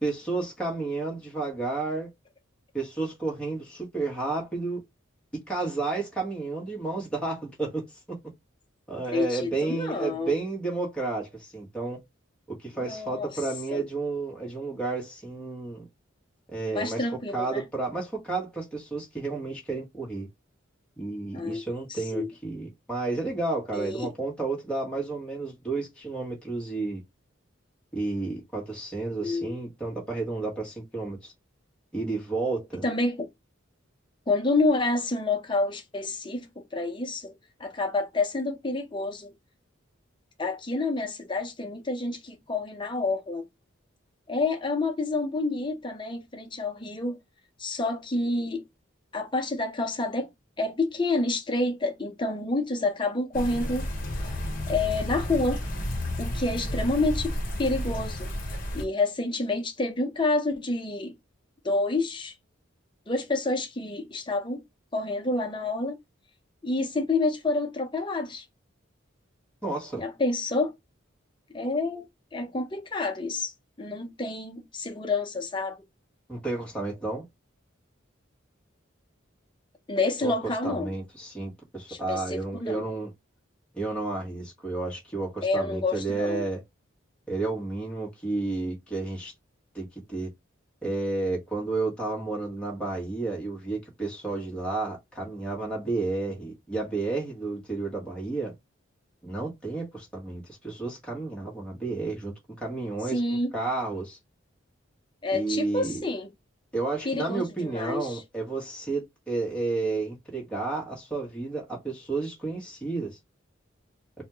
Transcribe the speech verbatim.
pessoas caminhando devagar, pessoas correndo super rápido e casais caminhando de mãos dadas. É, é, bem, é bem democrático, assim. Então, o que faz Nossa. falta para mim é de um, é de um lugar assim, é, mais, mais focado né? para mais focado para as pessoas que realmente querem correr. E Ai, isso eu não tenho sim. aqui. Mas é legal, cara. E... de uma ponta a outra dá mais ou menos dois quilômetros e, e quatrocentos, hum. assim. Então dá para arredondar para cinco quilômetros. Ir e volta. E também, quando não é assim, um local específico para isso, acaba até sendo perigoso. Aqui na minha cidade tem muita gente que corre na orla. É, é uma visão bonita, né? Em frente ao rio. Só que a parte da calçada é é pequena, estreita, então muitos acabam correndo é, na rua, o que é extremamente perigoso. E recentemente teve um caso de dois, duas pessoas que estavam correndo lá na orla e simplesmente foram atropeladas. Nossa. Já pensou? É, é complicado isso. Não tem segurança, sabe? Não tem acostamento, não? Nesse um local, acostamento, não. Sim, pessoa... ah, eu não, não. Eu não, eu não arrisco. Eu acho que o acostamento é, ele é, ele é o mínimo que, que a gente tem que ter. É, quando eu tava morando na Bahia, eu via que o pessoal de lá caminhava na B R. E a B R do interior da Bahia não tem acostamento. As pessoas caminhavam na B R junto com caminhões, sim. com carros. É e... tipo assim. Eu acho que, na minha opinião, demais. é você é, é, entregar a sua vida a pessoas desconhecidas.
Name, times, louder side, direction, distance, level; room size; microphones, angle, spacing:
voice 1, 0.0-2.1 2.7-4.8 5.5-7.8 8.1-8.2 8.9-12.0 12.6-15.8 16.5-17.0 17.3-20.3 21.0-27.0 27.9-31.3 31.9-32.8 69.6-70.0 76.3-77.2 80.2-80.3 80.6-83.1 83.7-86.6 87.3-89.3 89.7-90.3 90.8-98.5 99.2-103.2 103.5-104.2 105.3-106.0 106.7-113.1, right 3 dB, 5° left, 1.3 m, -31 dB
voice 2, 9.1-10.3 12.8-13.3 13.7-13.8 16.7-17.6 21.3-21.6 21.9-22.3 23.7-24.1 29.2-29.6 32.8-33.3 34.3-37.3 37.6-39.3 40.4-43.5 44.3-47.2 47.6-48.6 49.1-50.3 50.6-53.9 54.7-55.6 56.2-57.3 57.6-58.3 58.7-61.1 61.6-62.3 63.1-64.6 64.9-66.0 66.6-68.4 70.0-70.7 71.5-72.1 72.3-73.5 73.8-75.8 79.9-80.9 81.9-82.9 85.4-86.4 103.1-103.5 105.2-106.3 107.0-108.2, left 2 dB, 25° left, 0.7 m, -28 dB
sound 1, 53.3-58.8, left 1 dB, 45° left, 1.1 m, -31 dB
4.1 x 2.3 x 3.0 m
head